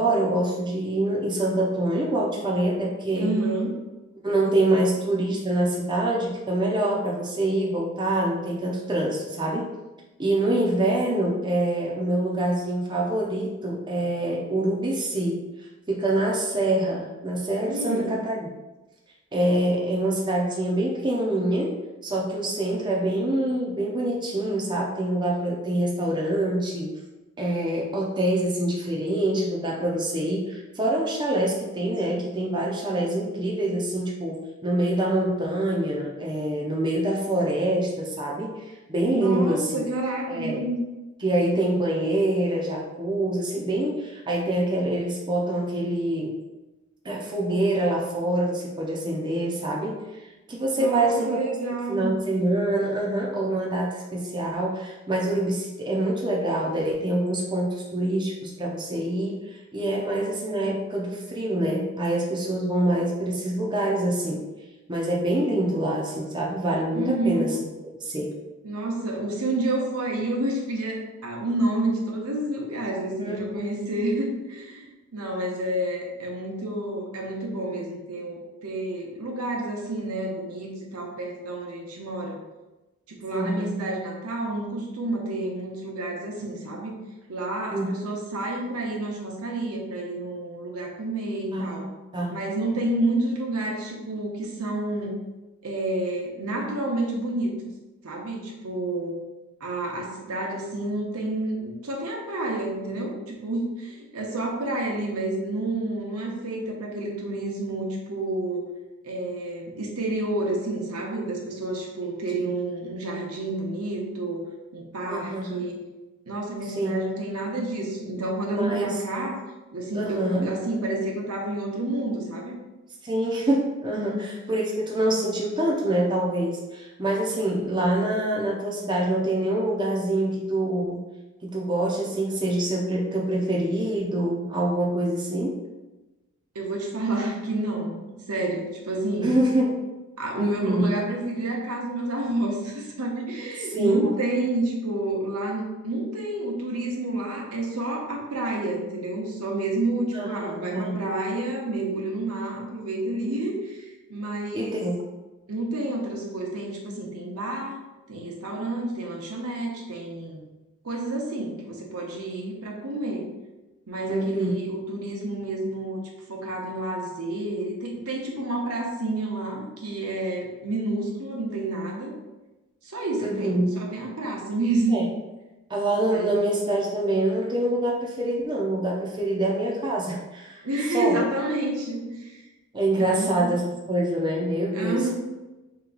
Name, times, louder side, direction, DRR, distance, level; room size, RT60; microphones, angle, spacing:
voice 1, 0.0-3.3 4.2-9.7 10.2-15.5 15.9-18.5 19.3-21.7 22.0-26.9 27.4-39.8 40.3-40.6 41.2-46.4 47.0-51.4 51.9-64.5 64.9-67.6 68.0-68.3 73.2-73.5 83.3-83.8 87.7-88.0 91.5-92.4 112.4-112.5 115.1-115.6 116.8-116.9 118.5-118.9 119.9-120.5 123.0-131.0 131.4-135.6 139.2-139.8 140.4-140.9 143.7-144.1 150.1-151.0 154.5-155.0 164.1-164.5 173.2-173.7 174.9-175.1 175.7-181.2 182.7-185.1, right 1 dB, 20° right, -3 dB, 0.5 m, -25 dB
voice 2, 3.1-3.7 17.7-18.2 39.1-40.8 50.8-52.1 66.9-67.5 68.6-74.9 75.1-82.4 83.1-87.0 87.3-91.9 92.3-95.2 95.6-97.6 98.0-99.2 99.6-108.7 109.0-114.4 114.7-115.8 116.3-119.4 119.7-122.5 124.0-124.2 136.5-139.4 140.2-154.8 155.5-157.8 158.1-160.5 160.8-163.2 163.9-166.0 166.3-172.1 172.8-175.1 176.1-176.4 180.6-182.5 183.0-183.5 184.7-185.1, right 2 dB, 85° right, -1 dB, 0.9 m, -29 dB
3.4 x 2.9 x 3.8 m, 1.1 s
head